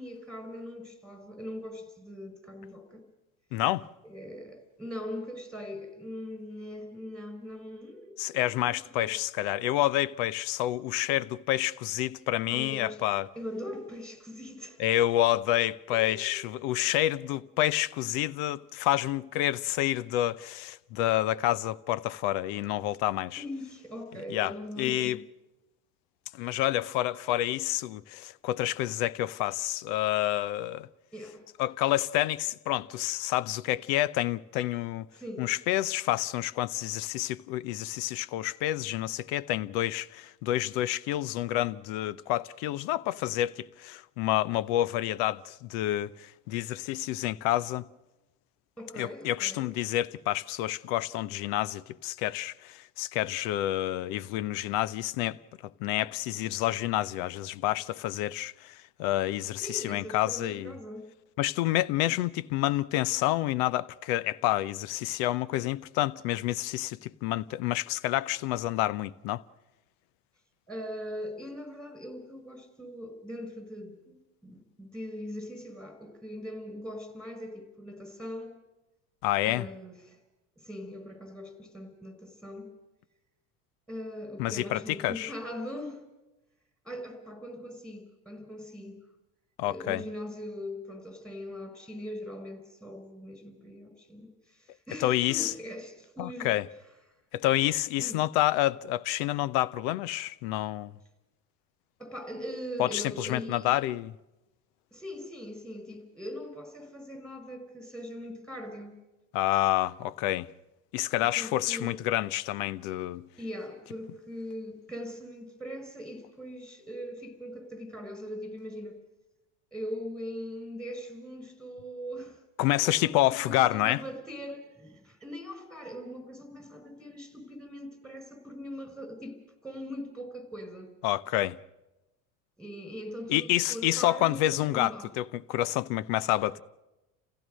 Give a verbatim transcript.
E a carne eu não gostava, eu não gosto de, de carne de vaca. Não? É, não, nunca gostei. Não, não. És mais de peixe, se calhar. Eu odeio peixe, só o cheiro do peixe cozido para mim é pá. Eu adoro peixe cozido. Eu odeio peixe. O cheiro do peixe cozido faz-me querer sair de, de, da casa porta fora e não voltar mais. Ok. Yeah. E, mas olha, fora, fora isso, que outras coisas é que eu faço? Uh, yeah. Calisthenics, pronto, tu sabes o que é que é. Tenho, tenho uns pesos, faço uns quantos exercício, exercícios com os pesos e não sei o quê. Tenho dois, dois de dois quilos, um grande de, de quatro quilos. Dá para fazer tipo uma, uma boa variedade de, de exercícios em casa. Okay. Eu, eu costumo dizer tipo, às pessoas que gostam de ginásio, tipo, se queres... se queres uh, evoluir no ginásio, isso nem é, nem é preciso ires ao ginásio, às vezes basta fazeres uh, exercício em casa. E... Mas tu me mesmo tipo manutenção e nada, porque é pá, exercício é uma coisa importante, mesmo exercício tipo de manutenção, mas que se calhar costumas andar muito, não? Uh, eu na verdade, eu, eu gosto dentro de, de exercício, o que ainda gosto mais é tipo natação. Ah é? Uh, Sim, eu por acaso gosto bastante de natação. Uh, Mas e praticas? Ah, pá, quando consigo, quando consigo. Ok. No ginásio, pronto, eles têm lá a piscina e eu geralmente só vou mesmo para ir à piscina. Então e isso? Ok. Então e isso, isso não dá, a, a piscina não dá problemas? Não... Epá, uh, Podes simplesmente eu, nadar e... Sim, sim, sim. Tipo, eu não posso é fazer nada que seja muito cardio. Ah, ok. E se calhar esforços porque, muito grandes também de... Yeah, tipo... porque canso muito depressa e depois uh, fico com taquicardia. Ou seja, tipo, imagina, eu em dez segundos estou... Começas tipo a ofegar, não é? A bater... Nem a ofegar, eu, uma coisa começa a bater estupidamente depressa por nenhuma... Tipo, com muito pouca coisa. Ok. E, e, então, e, e, e só quando vês um gato, o teu coração também começa a bater?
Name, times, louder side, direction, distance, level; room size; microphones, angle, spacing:
voice 1, 0.0-3.0 4.0-9.1 12.5-13.0 13.3-14.8 15.9-16.4 16.8-16.9 23.4-25.2 31.1-31.5 35.1-35.5 48.8-49.7 59.5-61.0 70.7-78.6 79.4-80.2 80.6-82.7 83.9-86.0 86.8-89.0 89.6-96.5 98.0-98.3 102.0-103.8 104.9-109.0 111.2-112.0 113.4-119.0 119.7-122.4 122.8-130.9 132.6-135.1, equal, ahead, 4.7 m, -41 dB
voice 2, 3.5-3.8 8.2-13.3 14.8-23.4 24.3-25.2 26.3-30.9 31.6-35.1 35.4-47.9 49.0-55.4 55.8-60.7 61.4-69.4 79.2-79.7 84.4-85.3 89.6-90.0 95.0-95.5 96.2-96.7 97.3-100.9 102.8-104.1 109.3-110.5 110.9-113.2 122.6-124.0 131.0-131.6 133.3-136.6, left 15 dB, 60° left, 0.8 m, -28 dB
28.5 x 15.5 x 6.4 m
hypercardioid pair, 75°, 43 cm